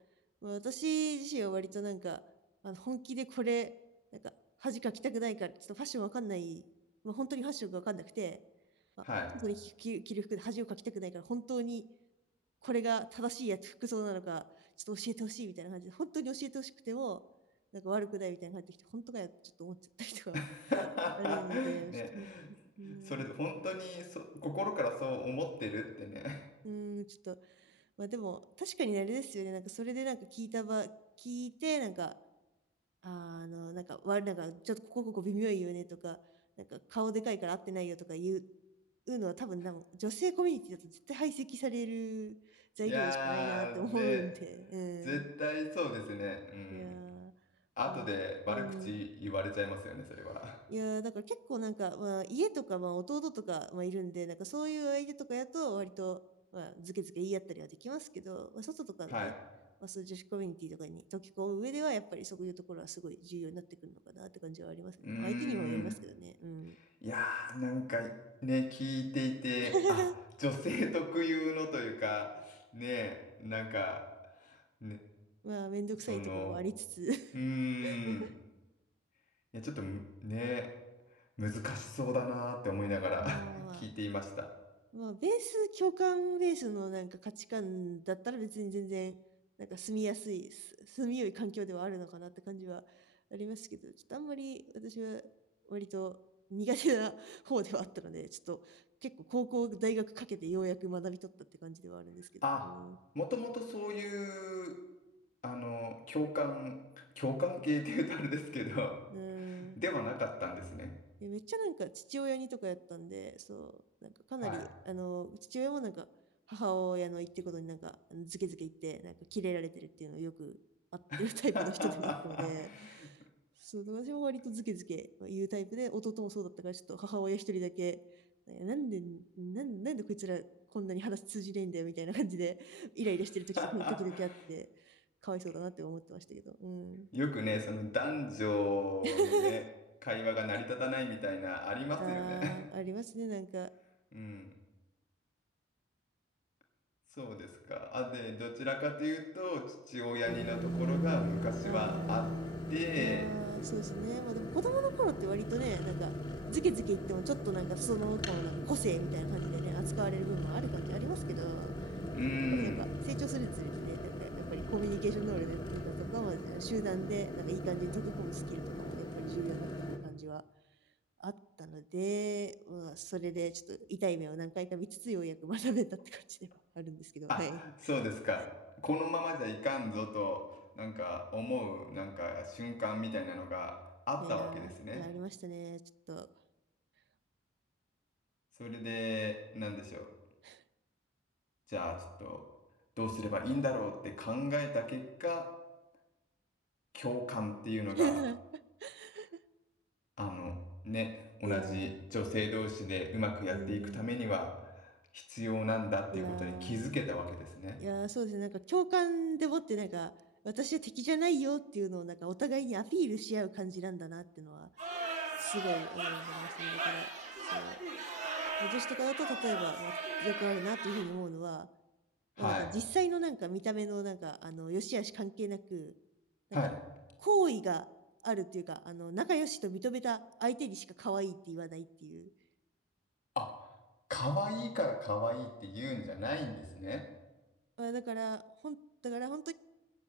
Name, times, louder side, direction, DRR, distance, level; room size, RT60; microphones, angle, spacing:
voice 1, 0.4-2.2 2.6-3.7 4.6-5.5 5.8-6.6 7.0-8.4 9.4-11.8 12.6-14.4 14.9-17.2 17.7-19.3 19.6-20.4 20.7-20.8 21.2-22.3 22.8-23.2 26.6-27.4 28.0-30.9 31.2-32.1 33.0-36.2 36.7-38.4 39.1-40.8 41.1-42.4 42.8-45.3 46.7-47.3 47.9-48.1 48.5-48.9 50.7-56.2 56.5-59.3 59.8-66.8 69.6-70.1 75.4-77.4 77.8-78.3 83.2-83.9 84.9-89.2 89.6-92.8 93.3-95.2 95.7-96.2 96.5-101.3 101.6-102.2 102.7-103.0 109.1-109.8 111.2-113.7 114.0-116.0 116.5-120.6 121.2-123.1 123.6-128.0 128.5-130.4 130.7-134.7 135.2-137.1 139.0-139.6 142.0-143.7 151.6-152.3 153.0-156.1 156.5-161.7 162.5-170.4 171.2-171.3 171.6-176.2 176.8-177.6 184.2-185.8 186.1-186.3 190.4-190.6 197.9-198.4 198.8-199.3 201.5-202.0 203.5-204.1 206.1-207.0 207.8-210.1 210.4-214.7 215.4-217.1 217.5-217.8 218.6-219.9 220.2-221.7 222.4-225.9 227.2-227.8 228.2-232.3 237.8-238.8 239.0-239.5, right 5 dB, 65° right, 19 dB, 0.4 m, -37 dB
voice 2, 20.3-22.5 22.8-26.5 42.8-44.2 45.0-46.9 47.8-50.6 59.1-59.3 65.0-65.9 67.0-68.1 68.4-70.0 70.4-74.0 74.4-75.0 76.1-76.6 77.3-78.3 79.5-80.7 81.4-84.5 102.4-102.7 103.1-104.7 105.4-108.9 109.3-110.9 114.4-114.7 121.1-121.2 121.5-123.1 133.6-134.4 137.1-139.6 140.0-142.7 144.1-144.5 147.2-152.2 152.7-153.2 162.1-162.8 177.3-178.4 178.8-180.4 180.8-183.7 184.1-185.0 188.6-190.1 191.7-192.4 193.0-195.4 196.9-198.2 200.2-200.5 200.8-201.1 201.4-204.5 204.8-207.8 222.4-222.7 226.5-226.8 233.3-233.7 234.1-237.0, left 2 dB, 45° left, 4 dB, 1.5 m, -36 dB
sound 1, 150.2-170.0, equal, 25° left, 1.9 m, -39 dB
sound 2, 214.8-221.0, right 3 dB, 40° right, 1.9 m, -38 dB
20.5 x 7.3 x 8.6 m, 1.0 s
head